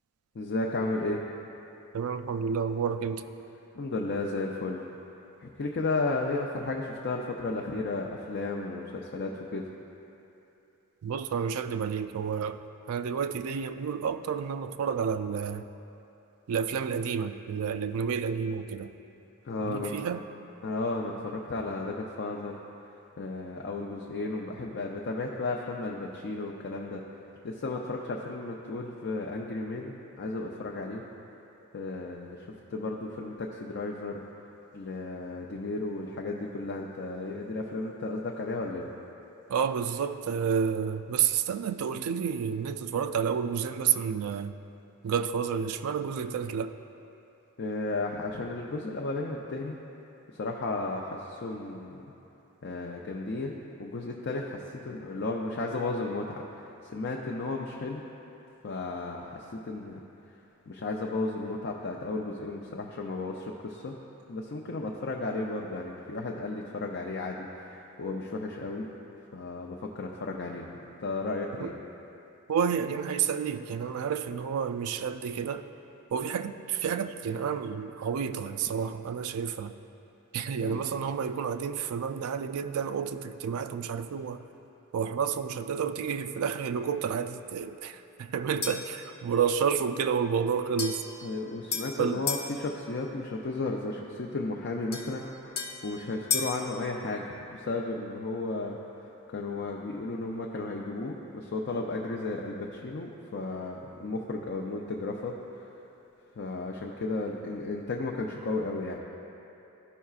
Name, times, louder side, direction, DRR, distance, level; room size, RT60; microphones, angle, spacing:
voice 1, 0.3-1.2 3.7-4.8 5.4-9.6 19.4-19.9 20.6-22.5 23.2-27.0 27.4-31.0 31.7-34.2 34.7-38.9 47.6-49.8 50.3-52.0 52.6-58.0 58.6-59.4 59.7-60.0 60.7-64.0 64.3-68.9 69.3-71.7 80.6-80.8 91.2-95.5 95.8-98.8 99.3-105.4 106.4-109.0, left 2 dB, 50° left, -1 dB, 0.5 m, -34 dB
voice 2, 1.9-3.2 11.0-12.6 12.9-15.7 16.5-18.9 19.6-20.2 39.5-44.6 45.0-46.7 71.6-71.7 72.5-75.7 76.1-79.7 80.3-84.4 84.9-91.0 92.0-92.2, right 7 dB, 80° right, 10 dB, 0.3 m, -30 dB
sound 1, 88.6-89.0 90.8-92.5 94.9-96.6, left 4 dB, 90° left, 0.8 m, -34 dB
14.0 x 5.5 x 2.4 m, 2.9 s
head